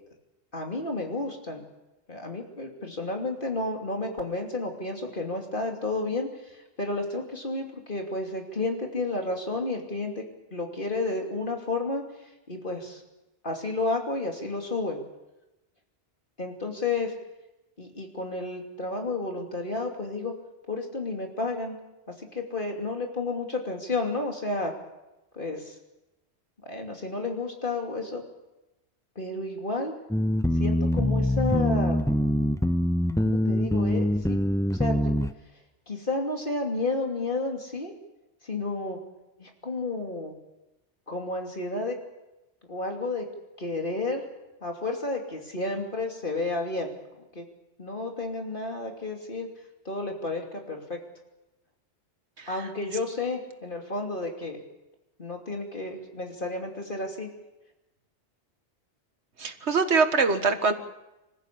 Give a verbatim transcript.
A mí no me gustan. A mí, per personalmente no no me convencen o pienso que no está del todo bien, pero las tengo que subir porque, pues, el cliente tiene la razón y el cliente lo quiere de una forma y, pues, así lo hago y así lo suben. Entonces, y y con el trabajo de voluntariado, pues digo, por esto ni me pagan, así que, pues, no le pongo mucha atención, ¿no? O sea, pues, bueno, si no les gusta o eso, pero igual siento como esa, ¿cómo te digo? Eh, sí, o sea, yo quizás no sea miedo, miedo en sí, sino es como como ansiedad de o algo de querer a fuerza de que siempre se vea bien, como que no tengan nada que decir, todo les parezca perfecto. Aunque yo sé en el fondo de que no tiene que necesariamente ser así. Justo te iba a preguntar cuán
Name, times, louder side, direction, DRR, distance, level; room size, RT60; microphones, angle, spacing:
voice 1, 0.5-1.6 2.1-6.5 6.8-10.2 10.5-12.0 12.5-13.0 13.4-15.0 16.4-17.1 17.8-20.3 20.7-21.8 22.1-24.7 25.3-25.7 26.7-28.2 29.1-29.9 30.6-32.1 33.2-34.4 34.7-35.1 35.9-37.9 38.4-39.0 39.4-40.3 41.1-42.0 42.7-43.3 43.6-44.2 44.6-46.9 47.3-47.5 47.8-49.5 49.8-51.0 52.5-54.6 55.2-57.3, left 2 dB, 50° left, 1 dB, 3.0 m, -31 dB
sound 1, 30.1-35.3, left 1 dB, 5° left, 0.5 m, -24 dB
voice 2, 59.4-60.7, right 4 dB, 80° right, 8 dB, 1.9 m, -23 dB
26.5 x 14.5 x 8.6 m, 0.98 s
omnidirectional pair, 1.1 m